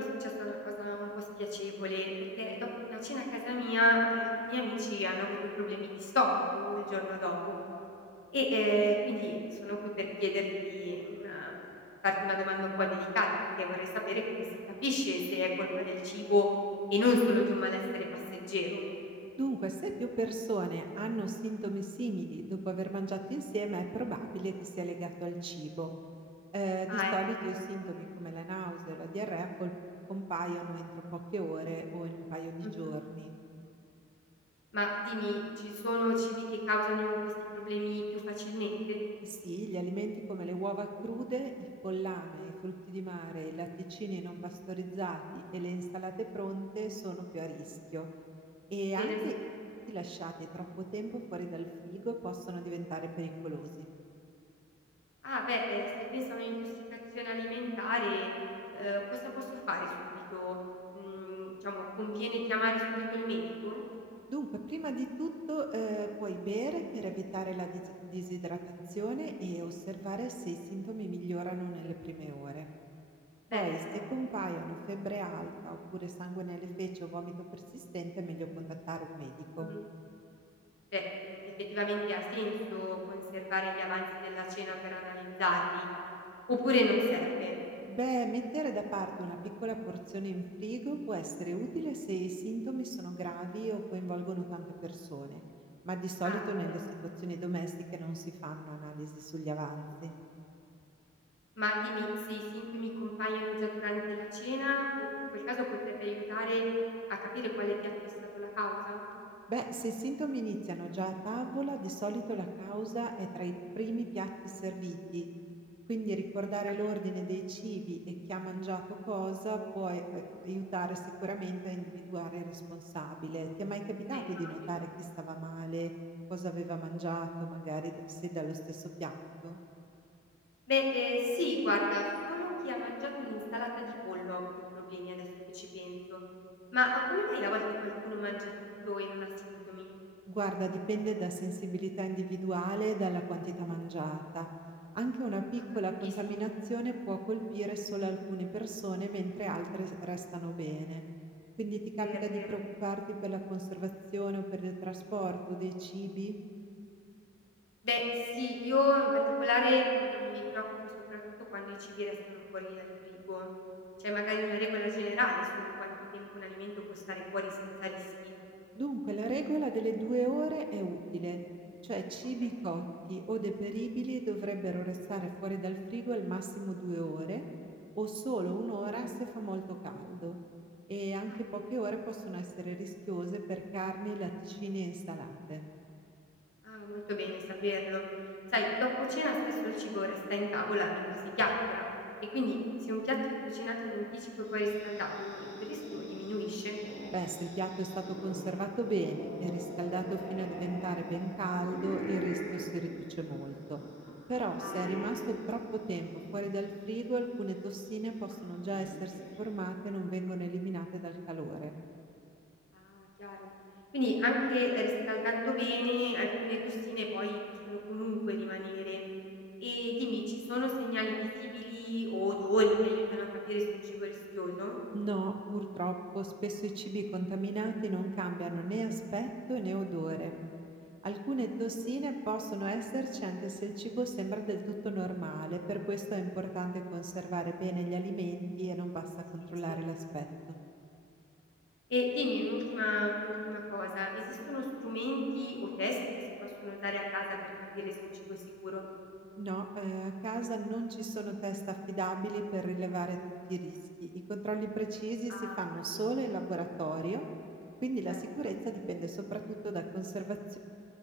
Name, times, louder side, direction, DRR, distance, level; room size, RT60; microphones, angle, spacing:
voice 1, 0.0-7.6 8.3-11.6 12.0-13.3 13.6-14.4 14.8-16.5 16.9-18.0 18.3-18.8 26.9-27.2 32.6-32.7 34.7-37.2 37.5-39.0 49.0-49.2 55.2-56.6 57.1-58.3 58.7-60.6 60.9-63.8 73.5-74.0 79.6-79.8 80.9-85.9 86.5-87.6 96.2-96.7 101.6-106.6 107.1-107.9 108.3-109.1 124.1-124.5 130.7-135.2 135.5-136.2 136.7-139.9 146.3-146.4 152.0-152.5 157.8-158.0 158.4-160.6 161.1-161.2 161.5-163.5 164.0-168.0 168.2-168.3 181.3-181.4 186.6-188.0 188.5-191.1 191.4-191.8 192.3-192.6 192.9-193.2 193.4-196.8 204.6-204.9 208.2-208.3 212.7-213.5 213.9-217.4 217.7-219.0 219.6-224.8 239.7-239.8 241.9-246.0 246.4-248.9 255.3-255.6 258.1-258.5, left 1 dB, 70° left, 1 dB, 1.0 m, -33 dB
voice 2, 19.4-25.9 26.5-29.7 30.1-33.3 39.4-47.7 47.9-48.1 48.7-49.3 49.9-50.7 50.9-53.7 64.3-68.6 68.9-72.7 73.5-73.8 74.1-79.7 87.9-95.4 95.8-96.8 97.2-100.1 109.5-114.3 114.6-115.3 115.9-118.8 119.1-124.9 125.2-125.9 126.3-129.6 140.3-144.5 144.9-151.0 151.6-156.4 168.7-171.4 171.8-177.4 177.9-180.4 180.9-185.6 197.1-203.8 204.3-209.1 209.4-211.7 224.9-230.4 231.0-239.1 239.3-240.3 249.4-253.2 253.5-257.2 257.8-260.6, right 2 dB, 30° right, 7 dB, 0.4 m, -36 dB
sound 1, 194.5-206.7 207.1-207.2 208.3-209.6, equal, 35° left, 1.2 m, -44 dB
12.0 x 5.9 x 3.0 m, 2.6 s
head